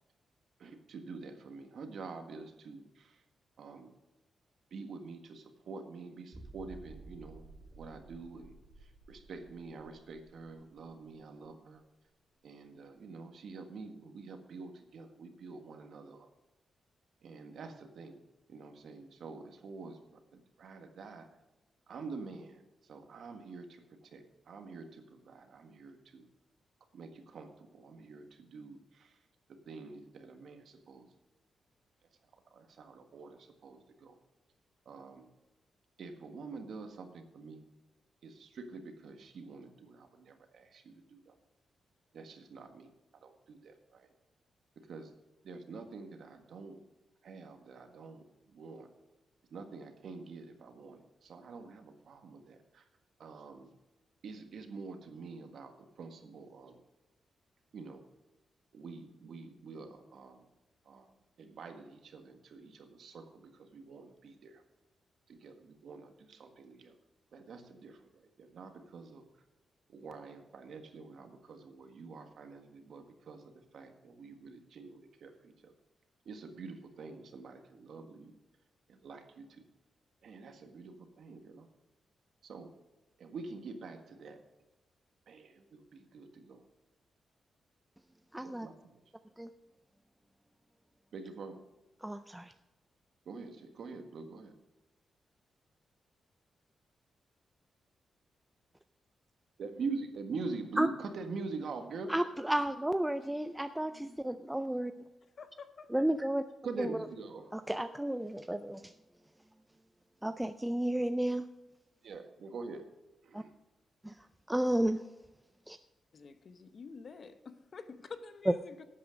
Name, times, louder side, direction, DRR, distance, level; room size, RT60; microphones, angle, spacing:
voice 1, 0.6-3.2 3.6-3.9 4.7-7.4 7.7-8.6 8.8-11.8 12.4-16.3 17.2-18.2 18.5-21.3 21.9-26.3 26.9-29.2 29.5-31.1 32.5-34.2 34.8-35.3 36.0-37.7 38.2-41.3 42.1-42.9 43.2-44.1 44.7-45.1 45.4-46.8 47.2-48.9 49.5-52.9 53.2-53.7 54.2-56.8 57.7-58.1 58.7-60.5 60.8-61.1 61.4-64.6 65.3-66.9 67.3-69.3 69.9-75.7 76.2-78.3 78.9-79.7 80.2-81.7 82.4-82.7 83.2-84.4 85.3-86.6 88.4-89.0 91.1-91.6 93.2-94.5 99.6-102.1 106.6-107.5 112.0-112.9 113.2-113.5, right 4 dB, 60° right, 6 dB, 1.6 m, -46 dB
sound 1, 6.3-11.8 12.1-12.2 12.7-12.8, right 2 dB, 30° right, 2.1 m, -54 dB
voice 2, 88.3-88.7 89.4-89.5 92.0-92.5 100.8-100.9 102.1-104.9 105.9-106.4 106.8-106.9 107.5-108.9 110.2-111.4 113.3-113.4 114.0-114.1 114.5-115.0 115.7-115.8, right 1 dB, 5° right, 9 dB, 0.4 m, -32 dB
voice 3, 105.4-106.0 116.1-118.8, left 5 dB, 40° left, 10 dB, 0.9 m, -48 dB
12.0 x 8.5 x 5.1 m, 1.0 s
wide cardioid pair, 160°, 0 cm